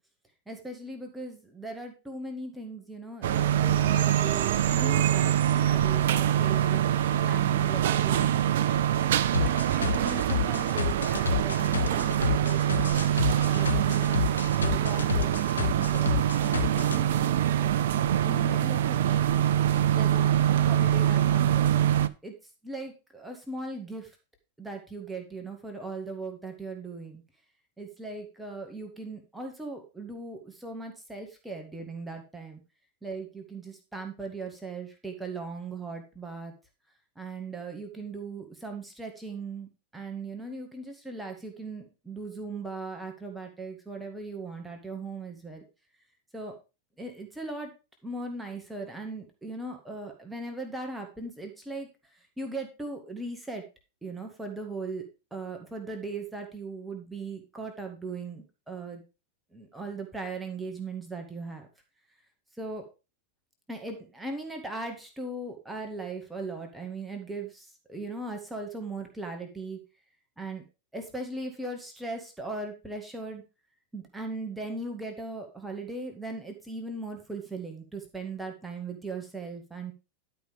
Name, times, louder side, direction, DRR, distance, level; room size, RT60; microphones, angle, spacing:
voice 1, 0.5-6.8 7.2-8.6 9.4-13.0 13.5-14.3 14.5-19.2 19.9-20.3 20.6-21.7 22.2-22.3 22.6-24.1 24.6-27.2 27.8-32.6 33.0-36.5 37.2-45.7 46.3-46.6 47.0-47.7 48.0-51.9 52.4-53.6 54.0-59.0 59.5-61.7 62.6-62.8 63.7-69.8 70.4-70.6 70.9-73.4 73.9-79.9, right 3 dB, 5° right, 3 dB, 2.0 m, -38 dB
sound 1, 3.2-22.1, right 11 dB, 55° right, 0.5 m, -24 dB
sound 2, 9.3-17.0, left 7 dB, 75° left, 0.9 m, -30 dB
11.5 x 5.4 x 4.9 m, 0.30 s
figure-of-eight pair, 90°, 0 cm